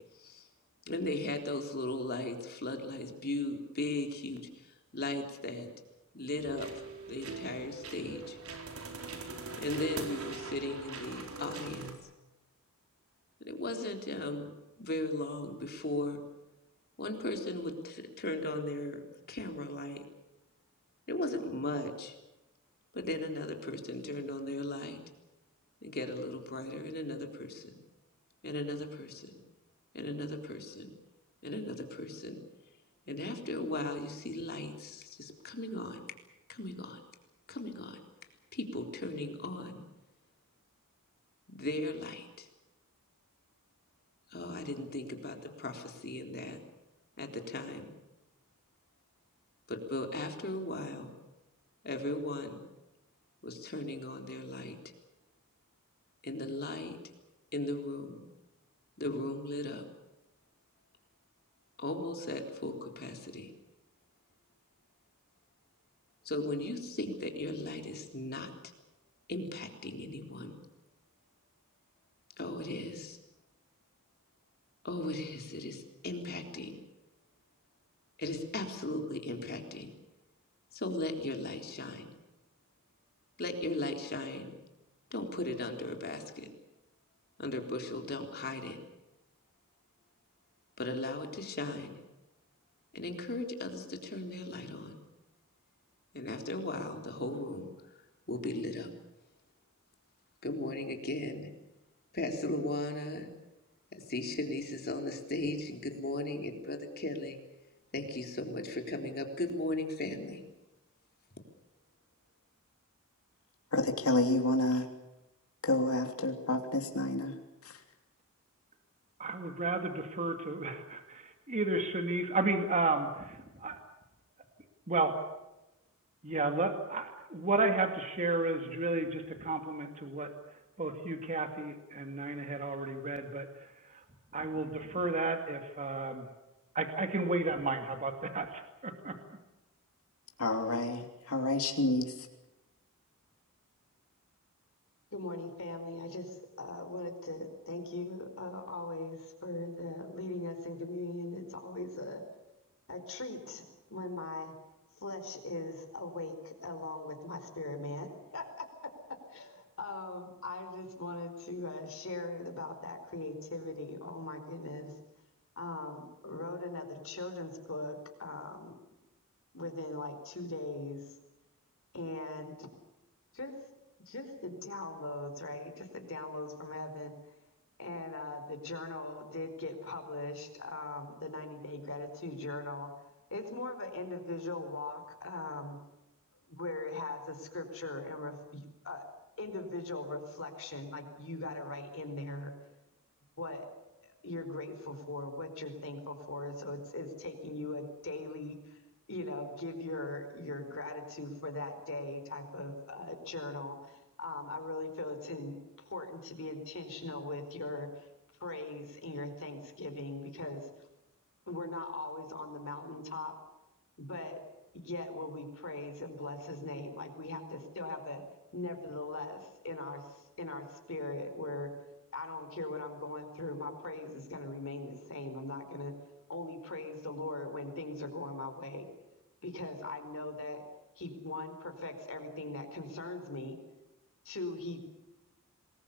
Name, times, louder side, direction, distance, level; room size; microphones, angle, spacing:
voice 1, 0.9-5.7 6.1-8.4 9.6-11.9 13.5-14.5 14.8-16.2 17.0-19.0 19.3-20.0 21.1-22.1 22.9-25.0 25.8-27.7 28.4-29.4 29.9-30.9 31.4-32.4 33.1-36.0 36.5-37.0 37.5-38.0 38.5-39.8 41.5-42.5 44.3-46.6 47.2-47.9 49.7-51.1 51.8-52.6 53.4-54.8 56.2-57.0 57.5-58.2 59.0-59.8 61.8-63.5 66.2-68.5 69.3-70.6 72.4-73.2 74.8-76.8 78.2-79.9 80.7-82.1 83.4-84.5 85.1-86.5 87.4-88.8 90.8-92.0 92.9-94.9 96.1-97.7 98.3-98.9 100.4-101.5 102.1-103.3 104.0-107.4 107.9-110.4, left 2 dB, 45° left, 3.8 m, -37 dB
sound 1, 6.4-11.9, right 3 dB, 80° right, 4.4 m, -42 dB
voice 2, 113.7-114.9 115.6-117.4 117.6-117.7 140.4-142.1, left 2 dB, 80° left, 3.1 m, -29 dB
voice 3, 119.2-123.8 124.9-125.1 126.2-130.3 130.8-134.0 134.3-136.3 136.7-139.1, right 2 dB, 35° right, 2.4 m, -33 dB
voice 4, 145.1-152.2 152.9-153.6 153.9-154.5 155.0-165.0 165.6-168.8 169.5-171.1 171.9-172.7 173.3-173.6 174.1-177.1 177.8-183.0 183.3-185.8 186.5-189.0 189.4-192.5 193.4-193.7 194.0-198.8 199.1-205.6 205.8-208.1 208.4-210.7 211.5-213.3 214.0-214.4 214.7-218.2 218.5-221.7 222.1-225.9 226.3-228.9 229.4-230.6 231.0-233.6 234.2-234.9, left 2 dB, 65° left, 4.6 m, -40 dB
27.0 x 21.0 x 7.0 m
head